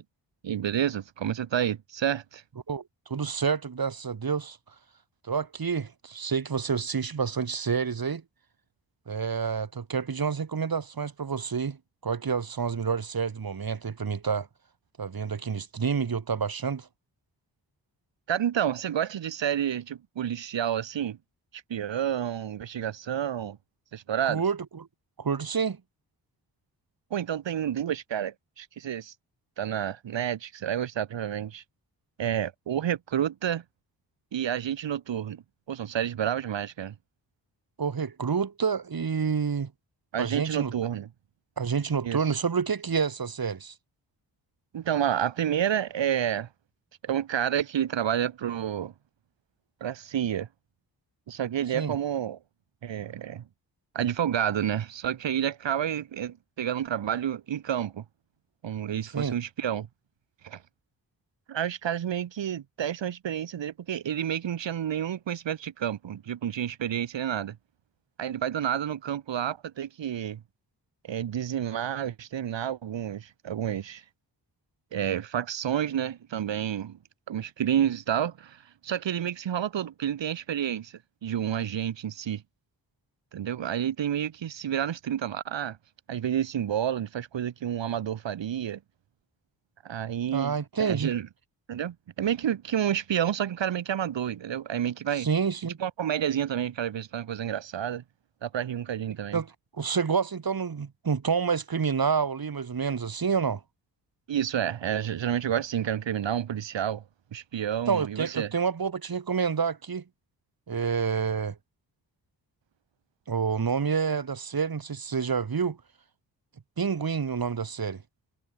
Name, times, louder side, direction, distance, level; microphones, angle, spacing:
voice 1, 0.4-2.4 18.3-21.2 21.7-23.6 23.9-24.4 27.1-29.1 29.6-31.6 32.2-33.6 34.3-35.4 35.7-36.9 40.1-41.1 42.0-42.4 44.7-46.5 47.0-48.9 49.8-50.5 51.3-52.4 52.8-53.4 53.9-58.0 58.6-59.9 60.4-60.6 61.5-67.6 68.2-70.4 71.0-74.0 74.9-77.0 77.3-80.9 81.2-82.4 83.3-85.8 86.1-88.8 89.8-91.3 91.7-95.3 95.8-98.0 98.4-99.4 104.3-107.0 107.3-108.5, right 10 dB, 80° right, 3.0 m, -29 dB
voice 2, 2.7-4.6 5.3-8.2 9.1-11.8 12.0-14.5 15.0-16.9 24.3-24.9 25.2-25.8 37.8-39.7 40.2-40.7 41.6-43.7 51.7-52.0 59.1-59.3 90.3-91.1 95.1-95.8 99.3-99.5 99.8-103.6 107.9-110.0 110.7-111.6 113.3-115.8 116.8-118.0, right 6 dB, 55° right, 2.9 m, -28 dB
cardioid pair, 50°, 43 cm